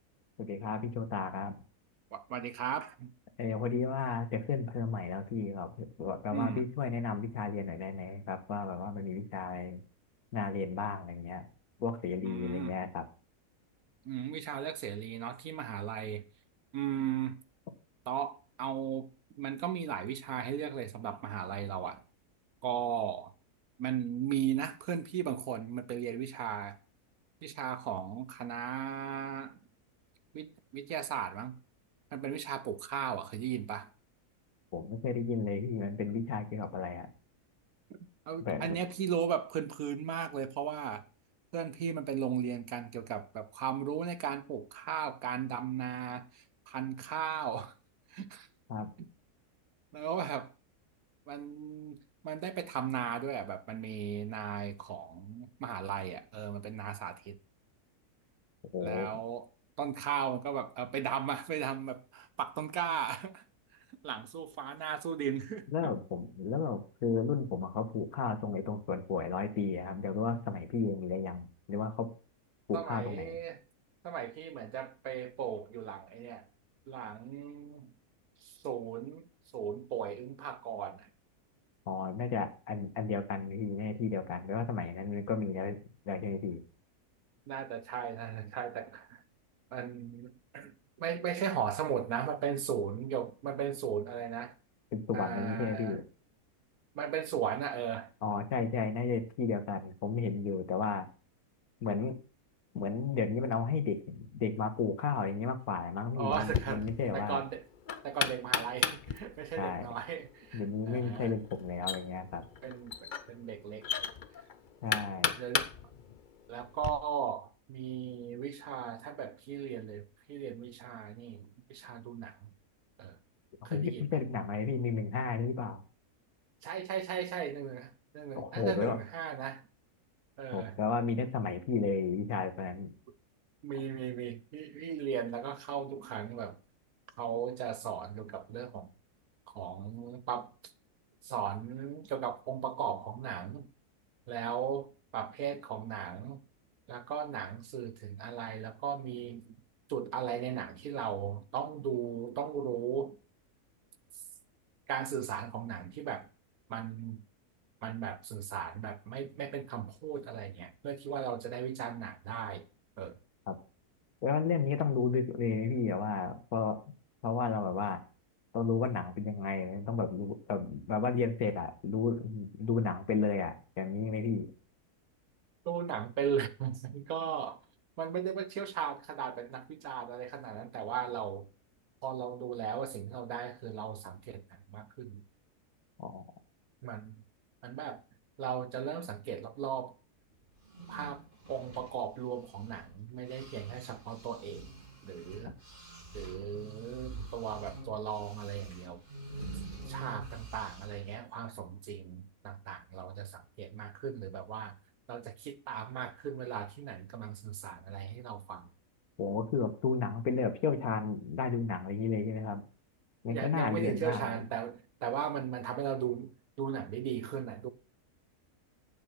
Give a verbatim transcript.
สวัสดีครับพี่โชตาครับวสวัสดีครับเออพอดีว่าจะขึ้นเทอมใหม่แล้วพี่ครับแบบว่าอืมพี่ช่วยแนะนำวิชาเรียนหน่อยได้ไหมครับว่าแบบว่ามันมีวิชาอะไรน่าเรียนบ้างอะไรเงี้ยพวกเสรีอือะไรมเงี้ยครับอืมวิชาเลือกเสรีเนาะที่มหาลัยอืมต่อเอามันก็มีหลายวิชาให้เลือกเลยสำหรับมหาลัยเราอ่ะก็มันมีนะเพื่อนพี่บางคนมันไปเรียนวิชาวิชาของคณะวิทวิทยาศาสตร์มั้งมันเป็นวิชาปลูกข้าวอ่ะเคยได้ยินปะ ผมไม่เคยได้ยินเลยพี่มันเป็นวิชาเกี่ยวกับอะไรอ่ะเอาอันเนี้ยแบบพี่รู้แบบพื้นๆมากเลยเพราะว่าเพื่อนพี่มันเป็นโรงเรียนกันเกี่ยวกับแบบความรู้ในการปลูกข้าวการดำนาพันธุ์ข้าว ครับแล้วก็แบบมันมันได้ไปทำนาด้วยอ่ะแบบมันมีนายของมหาลัยอ่ะเออมันเป็นนาสาธิตโอ้โหแล้วต้นข้าวมันก็แบบเออไปดำอ่ะไปดำแบบปักต้นกล้าหลังสู้ฟ้าหน้าสู้ดิน แล้วแบบผมแล้วแบบคือรุ่นผมอะเขาปลูกข้าวตรงไอ้ตรงสวนป่วยร้อยปีอะครับเดี๋ยวรู้ว่าสมัยพี่มีอะไรยังหรือว่าเขาปลูสมัยกข้าวตรงไหนสมัยพี่เหมือนจะไปปลูกอยู่หลังไอ้เนี่ยหลังศูนย์ศูนย์ป่วยอึ้งภากรอ่ะอ๋อน่าจะอันอันเดียวกันพี่แน่ที่เดียวกันเพราะว่าสมัยนั้นมันก็มีแล้วแล้วใช่ไหมพี่ น่าจะใช่น่าจะใช่แต่มันไม่ไม่ใช่หอสมุดนะมันเป็นศูนย์เกี่ยวมันเป็นศูนย์อะไรนะเป็นสอ่วนอะไรอย่างนี้ใช่ไหมาพี่มันเป็นสวนนะเอออ๋อใช่ใช่น่าจะที่เดียวกันผมเห็นอยู่แต่ว่าเหมือนเหมือนเดี๋ยวนี้มันเอาให้เด็กเด็กมาปลูกข้าวอย่างเงี้ยมากกว่ามั้งอ๋อพี่มันแต่ก่อนมันไม่ใช่ว่าแต่ก่อนเด็กแต่ก่อนเด็กมหาลัยไม่ใช่ใช่เด็กน้อยเดี๋ยวนี้อ่าไม่ใช่เป็นผมแล้วอะไรเงี้ยครับเป็นเป็นเด็กเล็ก ใช่แล้วแล้วก็มีวิชาถ้าแบบพี่เรียนเลยพี่เรียนวิชานี่วิชาดูหนังเออเคเขายได้ยินไหม เป็นหนังอะไรพี่หนึ่งหนึ่งห้านี่หรือเปล่าใช่ใช่ใช่ใช่หนึ่งหนึ่งหนึ่โอ้โหงน่าจะแปลว่าหนึ่งห้านะเออโอ้แปลว่ามีตั้งสมัยพี่เลยวิชาตอนนั้นมีมีมีพี่พี่เรียนแล้วก็เข้าทุกครั้งแบบเขาจะสอนเกี่ยวกับเรื่องของของปรับสอนเกี่ยวกับองค์ประกอบของหนังแล้วประเภทของหนังแล้วก็หนังสื่อถึงอะไรแล้วก็มีจุดอะไรในหนังที่เราต้องดูต้องรู้ การสื่อสารของหนังที่แบบมันมันแบบสื่อสารแบบไม่ไม่เป็นคำพูดอะไรเงี้ยเพื่อที่ว่าเราจะได้วิจารณ์หนังได้เออครับแล้วเรื่องนี้ต้องรู้เลยเลยนะพี่แบบว่าเพราะเพราะว่าเราแบบว่าต้องรู้ว่าหนังเป็นยังไงต้องแบบรู้แบบแบบว่าเรียนเสร็จอะรู้ดูหนังเป็นเลยอะอย่างนี้ไหมพี่ ดูหนังเป็นเลยก็มันไม่ได้ว่าเชี่ยวชาญขนาดเป็นนักวิจารณ์อะไรขนาดนั้นแต่ว่าเราพอเราดูแล้วสิ่งที่เราได้คือเราสังเกตหนังมากขึ้น อ๋อมันมันแบบเราจะเริ่มสังเกตรอบๆภาพองค์ประกอบรวมของหนังไม่ได้เพียงแค่เฉพาะตัวเอกหรือหรือตัวแบบตัวรองอะไรอย่างเดียวฉากต่างๆอะไรเงี้ยความสมจริงต่างๆเราจะสังเกตมากขึ้นหรือแบบว่าเราจะคิดตามมากขึ้นเวลาที่หนังกำลังสื่อสารอะไรให้เราฟังโหคือแบบดูหนังเป็นแบบเชี่ยวชาญได้ดูหนังอะไรอย่างนี้เลยใช่ไหมครับงั้นยังก็น่าเรียังไม่ถึงเชี่ยวยนมากชาญแต่แต่ว่ามันมันทำให้เราดูดูหนังได้ดีขึ้นนะดู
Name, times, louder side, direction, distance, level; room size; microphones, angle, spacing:
voice 1, 0.4-1.6 3.4-9.8 10.3-11.5 11.8-13.0 34.7-37.1 38.4-38.8 48.7-48.9 58.7-59.1 65.7-72.1 72.7-73.4 81.9-85.8 86.1-86.6 94.9-96.0 98.2-101.1 101.8-102.2 102.7-107.4 109.6-109.9 110.5-112.4 114.8-115.3 123.7-125.8 128.3-129.0 130.5-132.9 163.5-163.6 164.2-166.8 167.2-168.0 168.5-174.5 186.0-186.2 209.2-212.6 213.2-214.2, left 5 dB, 75° left, 1.7 m, -33 dB
voice 2, 2.1-3.1 6.3-6.6 12.2-12.7 14.0-16.2 16.7-17.4 18.1-19.1 19.3-22.0 22.6-23.3 23.8-26.8 27.4-29.6 30.3-31.6 32.1-33.9 38.3-41.0 41.5-47.7 48.1-48.5 49.0-49.1 49.9-50.5 51.3-52.0 52.2-57.4 58.8-59.5 59.8-63.4 64.0-65.7 72.7-73.6 74.0-76.5 76.9-77.9 78.4-79.3 79.5-81.1 87.5-89.2 89.7-94.5 95.1-96.0 96.9-98.1 106.2-106.8 107.1-107.6 108.0-111.3 112.6-113.9 115.4-115.7 116.5-122.5 123.0-123.2 123.6-124.1 126.6-129.6 130.4-130.7 133.6-136.6 137.2-138.9 139.5-140.5 141.2-143.7 144.3-146.4 146.9-149.5 149.9-153.2 154.9-156.3 156.7-157.2 157.8-162.6 163.0-163.1 175.7-177.6 178.0-181.5 182.0-185.2 186.8-187.1 187.6-188.0 188.4-189.9 190.9-191.2 191.5-194.7 195.0-195.6 196.1-199.0 199.9-204.8 205.1-208.7 213.3-216.3 216.6-217.7, right 9 dB, 70° right, 1.2 m, -37 dB
Knock, 106.3-116.9, left 7 dB, 50° left, 0.6 m, -36 dB
sound 1, 190.6-192.9 193.3-201.1, right 3 dB, 30° right, 3.2 m, -46 dB
8.6 x 7.2 x 6.0 m
omnidirectional pair, 1.6 m